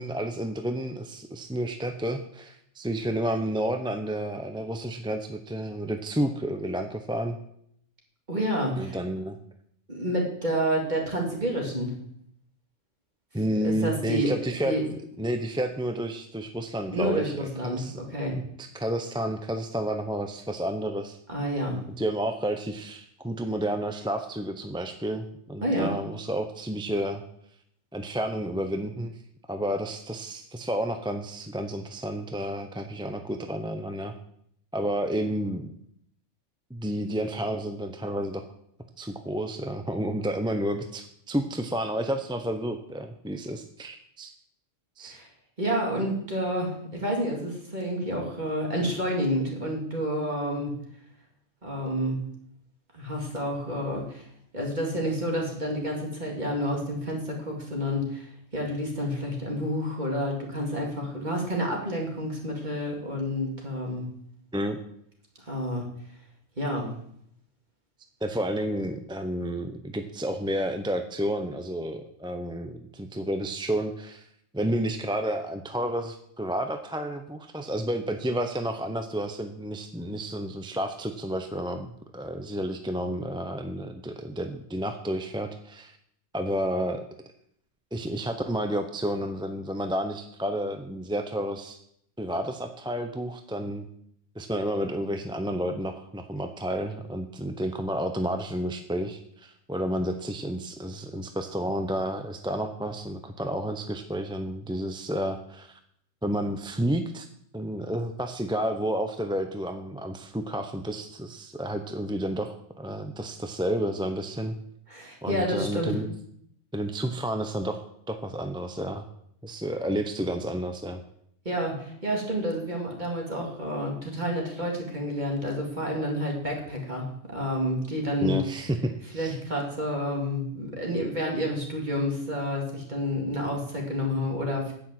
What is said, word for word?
Und alles innen drin ist ist nur Steppe. Deswegen, ich bin immer im Norden an der an der russischen Grenze mit der mit dem Zug irgendwie lang gefahren Oh ja, und dann mit äh, der Transsibirischen. Ist hm, das ne, ich glaube, die die, fährt die, ne, die fährt nur durch durch Russland, nur glaube durch ich. Äh, Russland? Kams Okay. und Kasachstan Kasachstan war noch mal was was anderes. Ah ja. Die haben auch relativ gute moderne Schlafzüge zum Beispiel Ah und da ja. musst du auch ziemliche Entfernungen überwinden. Aber das das das war auch noch ganz ganz interessant, da kann ich mich auch noch gut dran erinnern, ja. Aber eben die die Entfernungen sind dann teilweise doch doch zu groß, ja, um um da immer nur Z Zug zu fahren. Aber ich habe es mal versucht, ja, wie es ist. Ja, und äh, ich weiß nicht, es ist irgendwie auch äh, entschleunigend und du ähm, ähm, hast auch, äh, also das ist ja nicht so, dass du dann die ganze Zeit ja nur aus dem Fenster guckst, sondern ja, du liest dann vielleicht ein Buch oder du kannst einfach, du hast keine Ablenkungsmittel und ähm, Mhm. äh, ja, Ja, vor allen Dingen ähm, gibt es auch mehr Interaktion. Also ähm, du, du redest schon, wenn du nicht gerade ein teures Privatabteil gebucht hast. Also bei, bei dir war es ja noch anders. Du hast ja nicht, nicht so, einen- so einen Schlafzug zum Beispiel, aber äh, sicherlich genommen, äh, der, der die Nacht durchfährt. Aber ich, ich hatte mal die Option, und wenn, wenn man da nicht gerade ein sehr teures privates Abteil bucht, dann ist man immer mit irgendwelchen anderen Leuten noch, noch im Abteil und mit denen kommt man automatisch in Gespräch. Oder man setzt sich ins, ins, ins Restaurant und da ist da noch was und dann kommt man auch ins Gespräch. Und dieses, äh, wenn man fliegt, dann ist es fast egal, wo auf der Welt du am, am Flughafen bist. Das ist halt irgendwie dann doch äh, das, dasselbe, so ein bisschen. ja, Und das äh, mit stimmt. dem, mit dem Zugfahren ist dann doch, doch was anderes, ja. Das äh, erlebst du ganz anders, ja. Ja, ja, stimmt. Also wir haben damals auch äh, total nette Leute kennengelernt. Also vor allem dann halt Backpacker, ähm, die Ja. dann vielleicht gerade so ähm, in, während ihres Studiums äh, sich dann eine Auszeit genommen haben oder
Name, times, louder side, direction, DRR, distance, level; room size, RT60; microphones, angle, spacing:
voice 1, 0.0-7.4 8.7-9.4 13.3-14.7 15.2-18.0 18.3-21.2 22.0-27.2 27.9-29.1 29.5-34.1 34.7-35.8 36.7-38.4 39.0-44.3 45.0-45.1 64.5-64.8 68.2-74.3 74.5-86.0 86.3-87.0 87.9-91.8 92.2-93.9 94.3-105.8 106.2-107.3 107.5-114.6 115.2-116.1 116.7-117.8 118.1-119.0 119.4-121.0 128.2-129.4, right 1 dB, 5° right, 6 dB, 0.7 m, -31 dB
voice 2, 8.3-9.0 9.9-11.9 13.6-14.3 14.6-14.8 16.9-18.3 21.3-21.8 25.6-25.9 45.0-45.3 45.6-50.7 51.6-52.2 52.9-54.3 54.5-64.1 65.4-65.9 66.6-66.9 114.9-116.0 121.4-128.4 129.1-134.7, equal, 35° right, -1 dB, 3.2 m, -29 dB
10.0 x 9.2 x 7.8 m, 0.70 s
omnidirectional pair, 1.3 m